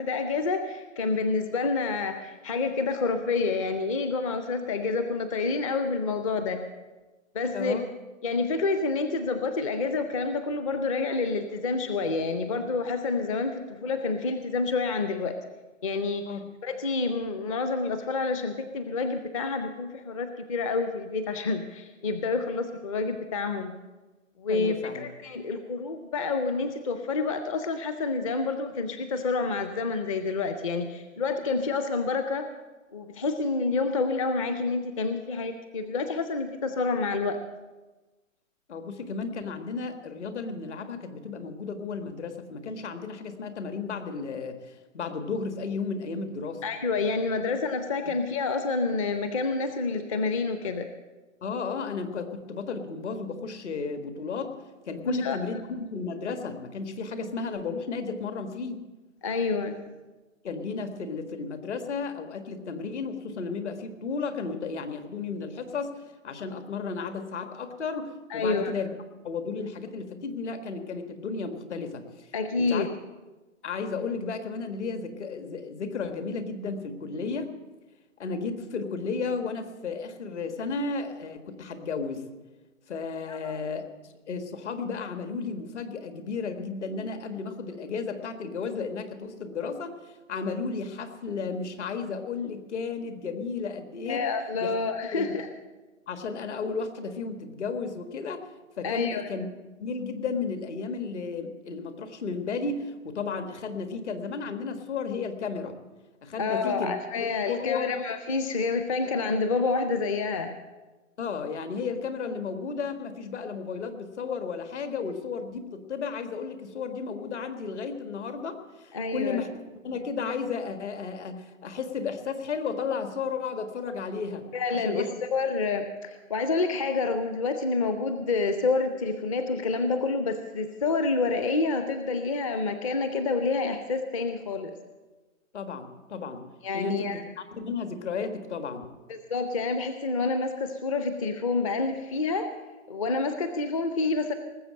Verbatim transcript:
ده اجازه كان بالنسبه لنا حاجه كده خرافيه، يعني ايه جمعه وسبت اجازه، كنا طايرين قوي بالموضوع ده. بس اه. يعني فكره ان انت تظبطي الاجازه والكلام ده كله برضو راجع للالتزام شويه، يعني برضو حاسه ان زمان في الطفوله كان في التزام شويه عن دلوقتي. يعني اه. دلوقتي معظم الاطفال علشان تكتب الواجب بتاعها بيكون في حوارات كتيره قوي في البيت عشان يبداوا يخلصوا الواجب بتاعهم. ايوه وفكره فعلا. الخروج بقى وان انت توفري وقت، اصلا حاسه ان زمان برضو ما كانش فيه تسارع مع الزمن زي دلوقتي، يعني دلوقتي كان فيه اصلا بركه وبتحسي ان اليوم طويل قوي معاكي ان انت تعملي فيه حاجات كتير. دلوقتي حاسه ان فيه تسارع مع الوقت. او بصي كمان كان عندنا الرياضه اللي بنلعبها كانت بتبقى موجوده جوه المدرسه، فما كانش عندنا حاجه اسمها تمارين بعد ال- بعد الظهر في اي يوم من ايام الدراسه. ايوه، يعني المدرسه نفسها كان فيها اصلا مكان مناسب للتمارين وكده. اه اه انا ك- كنت بطلة جمباز وبخش بطولات. كان ما كل شاء التمرين الله. في المدرسه، ما كانش في حاجه اسمها انا بروح نادي اتمرن فيه. ايوه. كان لينا في ال- في المدرسه اوقات للتمرين، وخصوصا لما يبقى في بطوله كانوا يت- يعني ياخدوني من الحصص عشان اتمرن عدد ساعات اكتر، وبعد كده ايوه. يرجعوا يعوضوا لي الحاجات اللي فاتتني. لا كانت كانت الدنيا مختلفه. انت عارف، اكيد. عايزه اقول لك بقى كمان انا ليا ذك... ذ- ذكرى جميله جدا في الكليه. انا جيت في الكليه وانا في اخر سنه، آه، كنت هتجوز. فصحابي بقى عملوا لي مفاجاه كبيره جدا ان انا قبل ما اخد الاجازه بتاعه الجواز، لانها كانت وسط الدراسه، عملوا لي حفله مش عايزه اقول لك كانت جميله قد ايه. يا الله. عشان انا اول واحده فيهم تتجوز وكده. فكان ايوه. كان جميل جدا، من الايام اللي اللي ما تروحش من بالي. وطبعا اخدنا فيه، كان زمان عندنا الصور هي الكاميرا، اخدنا فيه اه، كميه عارفاها الكاميرا، صور. ما فيش غير فان كان عند بابا واحده زيها. اه يعني هي الكاميرا اللي موجوده، ما فيش بقى لا موبايلات بتصور ولا حاجه، والصور دي بتطبع. عايزه اقول لك الصور دي موجوده عندي لغايه النهارده. كل ما ايوه. أحس- انا كده عايزه أ- أ- أ- احس باحساس حلو، اطلع الصور واقعد اتفرج عليها عشان فعلا الواحد. الصور. وعايزه اقول لك حاجه، رغم دلوقتي ان موجود صور التليفونات والكلام ده كله، بس الصور الورقيه هتفضل ليها مكانه كده وليها احساس تاني خالص. طبعا طبعا، لان انت يعني بتستعملي منها ذكرياتك طبعا. بالظبط، يعني انا بحس ان وانا ماسكه الصوره في التليفون بقلب فيها وانا ماسكه التليفون في ايدي بس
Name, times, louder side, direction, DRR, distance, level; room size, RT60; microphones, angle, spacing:
voice 1, 0.0-6.6 7.3-7.8 8.2-15.4 15.8-16.2 16.6-23.7 24.4-32.5 32.9-37.4 46.6-50.9 55.0-55.4 59.2-59.8 68.3-68.7 72.3-72.9 83.3-83.6 94.1-95.5 98.8-99.2 106.4-110.5 118.9-119.4 124.5-125.0 125.3-134.7 136.6-137.2 139.1-142.5 142.9-144.3, left 4 dB, 25° left, 8 dB, 0.6 m, -28 dB
voice 2, 7.5-7.8 16.3-16.4 24.5-25.1 38.7-46.6 51.4-54.5 54.8-58.8 60.4-68.9 69.2-72.3 72.6-72.9 73.6-77.5 78.2-82.2 82.9-83.9 84.3-89.9 90.3-94.2 94.6-94.7 95.1-95.2 96.1-98.5 98.8-99.5 99.8-105.8 106.2-108.0 111.2-119.5 119.8-124.4 124.7-125.2 135.5-136.5 136.7-138.8, left 5 dB, 60° left, 7 dB, 1.8 m, -33 dB
19.0 x 7.6 x 7.6 m, 1.2 s
hypercardioid pair, 145°, 40 cm